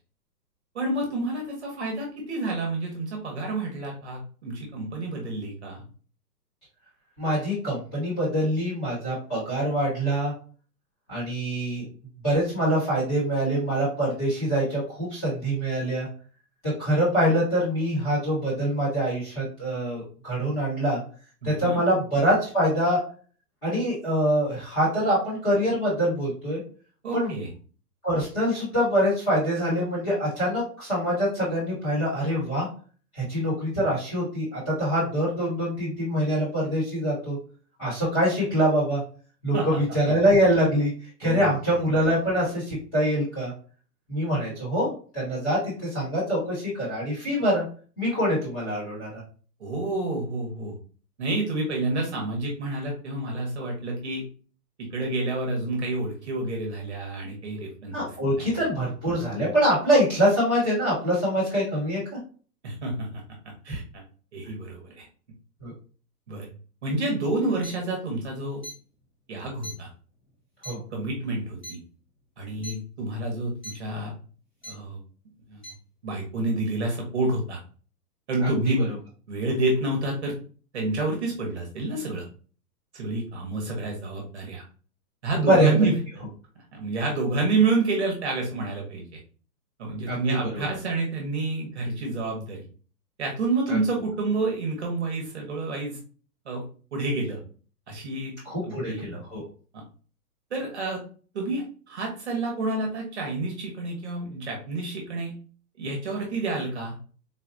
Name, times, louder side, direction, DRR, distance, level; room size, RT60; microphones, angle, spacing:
voice 1, 0.7-5.8 21.4-21.8 27.0-27.5 39.5-39.8 41.2-41.5 49.6-50.7 51.2-54.2 54.8-58.0 58.2-58.6 62.6-63.2 63.6-64.0 64.3-65.1 66.3-66.5 66.8-68.6 69.3-69.9 70.9-71.8 72.4-74.1 74.6-75.0 75.5-75.6 76.0-77.6 78.3-78.9 79.3-80.3 80.7-82.2 82.9-84.6 85.2-86.0 86.7-89.2 89.8-92.6 93.2-96.0 96.5-96.6 96.9-97.4 97.9-98.3 98.6-99.0 99.7-99.8 100.5-101.0 101.3-105.3 105.8-106.9, right 2 dB, 40° right, 0 dB, 0.9 m, -29 dB
voice 2, 7.2-10.3 11.1-11.8 12.2-16.1 16.6-21.0 21.4-23.0 23.6-26.6 27.1-27.3 28.0-32.7 33.1-37.4 37.8-39.0 39.4-40.9 41.2-43.5 44.1-47.6 48.0-49.1 57.9-62.0 65.6-65.7 70.6-70.8 78.4-78.5 85.4-85.9 90.1-90.6 93.7-93.8 98.4-99.4, equal, 10° left, -9 dB, 1.2 m, -24 dB
sound 1, 67.6-67.7 68.6-68.7 69.6-69.7 70.6-70.7 71.6-71.7 72.6-72.7 73.6-73.7 74.6-74.7 75.6-75.7, right 1 dB, 30° left, 0.5 m, -37 dB
4.0 x 2.4 x 2.5 m, 0.39 s
hypercardioid pair, 175°, 50 cm